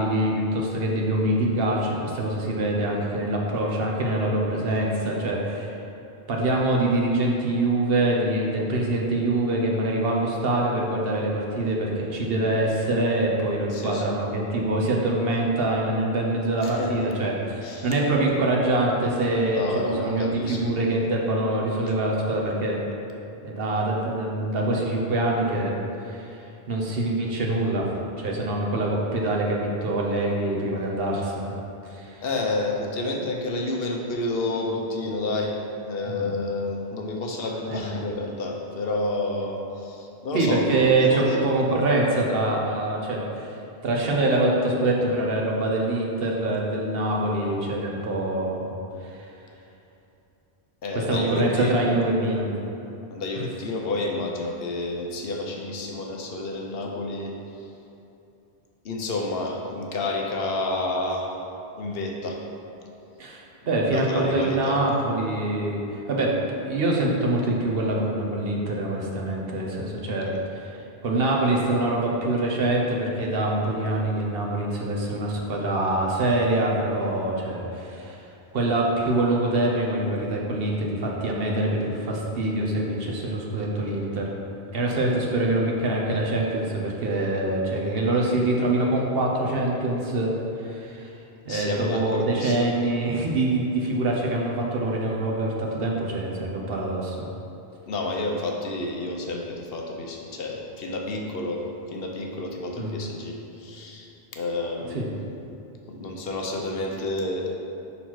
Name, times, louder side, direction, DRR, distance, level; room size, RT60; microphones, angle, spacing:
voice 1, 0.0-5.8 6.3-22.8 23.4-25.7 26.1-26.4 26.7-27.9 28.2-31.5 31.8-32.2 36.1-36.3 37.7-38.0 40.3-48.7 49.1-49.3 50.9-52.5 53.4-53.5 63.2-65.8 66.1-70.7 71.0-78.2 78.5-84.3 84.7-90.3 90.6-91.1 91.5-97.3 102.8-102.9 104.9-105.1, right 2 dB, 65° right, -2 dB, 1.0 m, -25 dB
voice 2, 13.7-14.2 16.6-17.1 17.6-18.0 19.5-20.6 32.2-40.6 41.0-41.5 50.8-51.9 53.1-57.3 58.8-61.3 61.8-62.4 63.9-64.8 70.1-70.4 88.0-88.2 91.5-92.6 97.9-101.6 101.9-104.1 104.3-105.3 105.9-107.5, left 2 dB, 70° left, 1 dB, 0.9 m, -30 dB
5.7 x 4.1 x 4.6 m, 2.8 s
omnidirectional pair, 1.1 m